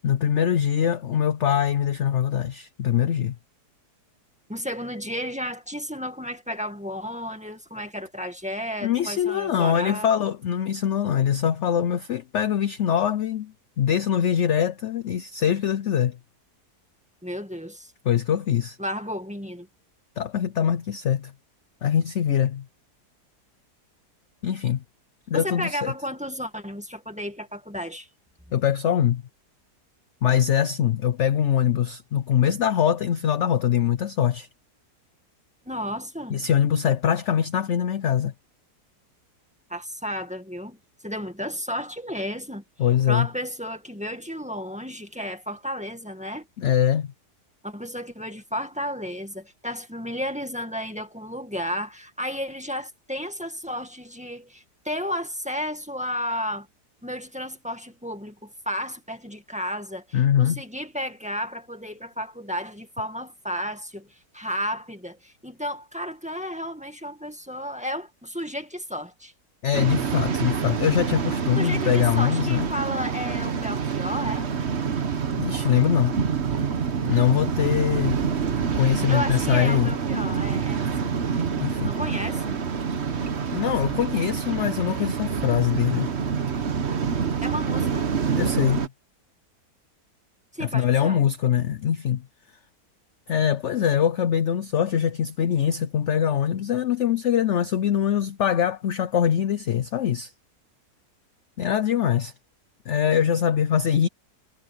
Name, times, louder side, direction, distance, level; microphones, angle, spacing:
voice 1, 0.0-3.4 8.8-16.2 18.0-18.8 20.2-21.3 21.8-22.7 24.4-24.8 25.3-25.9 28.5-29.2 30.2-34.5 36.3-38.3 42.8-43.3 46.6-47.1 60.1-60.6 69.6-72.7 75.4-76.2 77.1-78.2 78.8-79.9 81.6-81.9 83.5-86.1 88.3-88.9 90.6-92.3 93.3-100.3 101.6-102.3 102.9-104.1, left 9 dB, 60° left, 0.8 m, -23 dB
voice 2, 4.5-10.1 17.2-17.9 18.8-19.7 25.3-28.1 35.7-36.4 39.7-40.8 41.0-42.6 43.1-46.5 47.6-56.7 57.0-69.3 71.6-74.5 79.1-81.2 81.8-82.6 87.4-88.1 90.5-91.2, equal, 5° right, 2.0 m, -33 dB
Waves surf, 69.7-88.9, right 6 dB, 45° right, 1.4 m, -27 dB
omnidirectional pair, 1.7 m